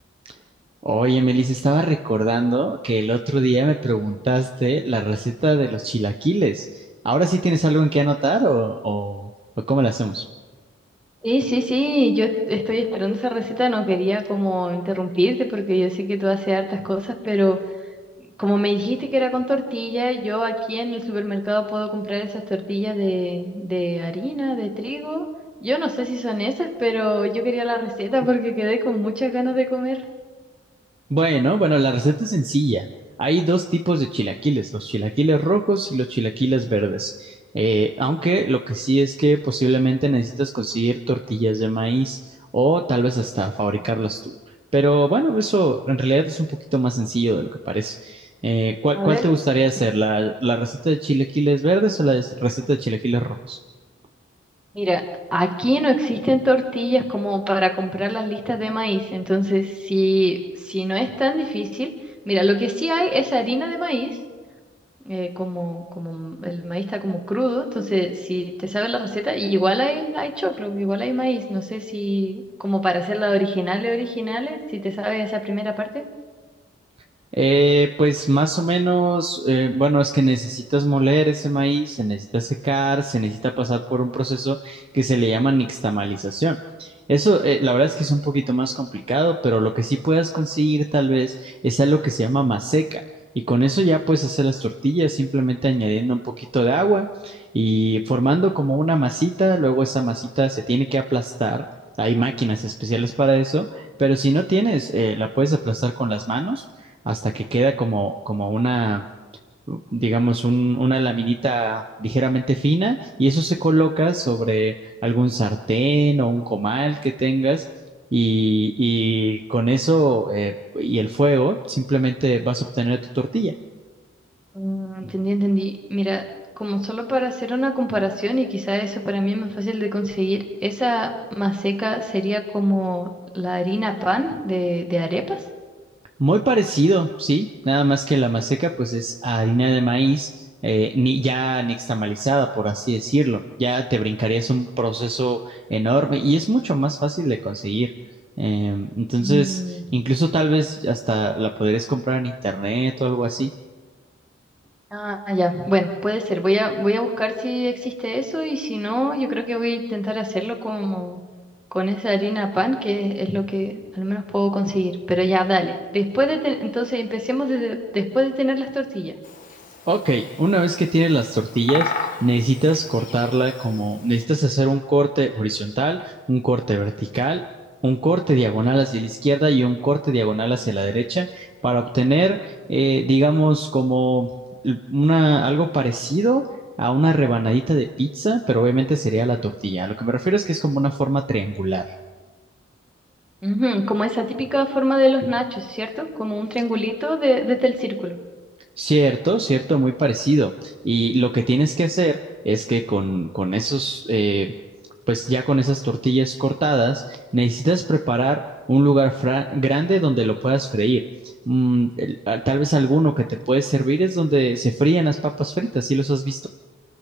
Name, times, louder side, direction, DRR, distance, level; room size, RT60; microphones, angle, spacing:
voice 1, 0.8-9.3 9.7-10.2 31.1-32.9 33.2-44.3 44.7-53.6 77.4-93.0 93.3-101.7 102.0-109.0 109.7-117.6 118.1-123.5 136.2-147.9 148.4-153.5 169.9-177.4 177.8-184.3 184.6-186.5 186.8-191.9 198.8-202.2 202.4-204.5 205.1-208.4 208.7-216.5, right 2 dB, 30° right, 6 dB, 0.7 m, -21 dB
voice 2, 11.2-17.6 18.4-25.2 25.6-30.0 49.0-49.3 54.7-55.0 55.3-61.9 62.3-64.1 65.1-76.0 124.5-126.2 126.6-133.1 133.3-135.4 149.2-149.8 154.9-161.2 161.7-169.1 193.4-198.2, equal, 5° right, 4 dB, 2.1 m, -23 dB
Bird vocalization bird call bird song, 169.2-174.2, left 4 dB, 45° left, 1.4 m, -33 dB
29.0 x 19.0 x 5.2 m, 1.4 s
head